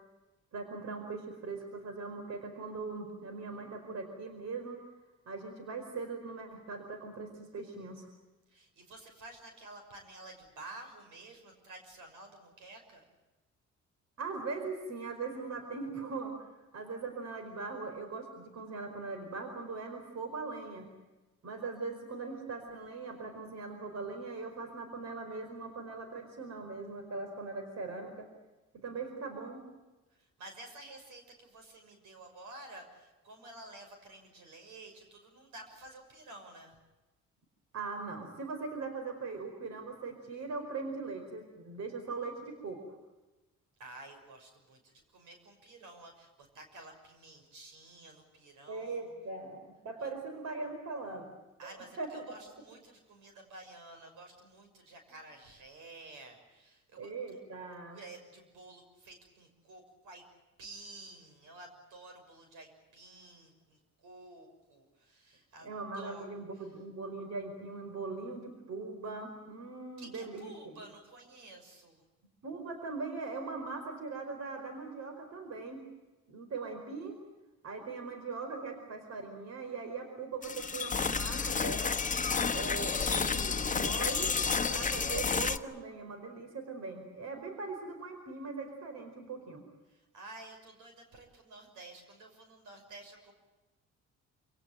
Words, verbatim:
para comprar um peixe fresco para fazer uma moqueca. Quando a minha mãe está por aqui mesmo, a gente vai cedo no mercado para comprar esses peixinhos. E você faz naquela panela de barro mesmo, tradicional da moqueca? Às vezes sim, às vezes não dá tempo. Às vezes a panela de barro, eu gosto de cozinhar na panela de barro quando é no fogo a lenha. Mas às vezes quando a gente está sem lenha para cozinhar no fogo a lenha, eu faço na panela mesmo, uma panela tradicional mesmo, aquelas panelas de cerâmica, e também fica bom. Mas essa receita que você me deu agora, como ela leva creme de leite, tudo, não dá para fazer o pirão, né? Ah, não. Se você quiser fazer o pirão, você tira o creme de leite, deixa só o leite de coco. Ah, eu gosto muito de comer com pirão, botar aquela pimentinha no pirão. Eita, tá parecendo um baiano falando. Ai, mas é porque eu gosto muito de comida baiana, gosto muito de acarajé, eu gosto é, de bolo feito com coco, com aipim, eu adoro bolo de aipim, com coco. Adoro. É uma maravilha, um bolinho de aipim, um bolinho de buba. Hum, que, que é buba? Não conheço. Buba também é uma massa tirada da, da mandioca também. Não tem o aipim, aí tem a mandioca, que é a que faz farinha, e aí a buba você tira uma massa. Também é uma delícia também. É bem parecido com o aipim, mas é diferente um pouquinho. Ai, eu tô doida pra ir pro Nordeste. Quando eu vou no Nordeste, eu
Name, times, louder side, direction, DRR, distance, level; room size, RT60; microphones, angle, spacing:
voice 1, 0.5-4.8 5.3-8.1 14.2-16.3 16.7-20.9 21.4-28.3 28.7-29.6 37.7-43.0 48.7-51.3 51.6-52.4 57.0-58.0 65.6-70.8 72.4-75.8 76.3-77.2 77.6-82.0 82.5-84.3 84.7-89.6, right 4 dB, 60° right, 5 dB, 4.8 m, -40 dB
voice 2, 8.5-13.1 30.1-36.7 43.8-49.1 50.0-50.1 51.6-57.1 57.9-60.2 60.6-65.7 65.9-66.3 70.0-72.0 89.9-93.3, right 2 dB, 85° right, 4 dB, 6.2 m, -51 dB
sound 1, 80.4-85.6, left 5 dB, 25° left, 1.2 m, -31 dB
27.5 x 18.0 x 9.1 m, 1.1 s
cardioid pair, 90°, 30 cm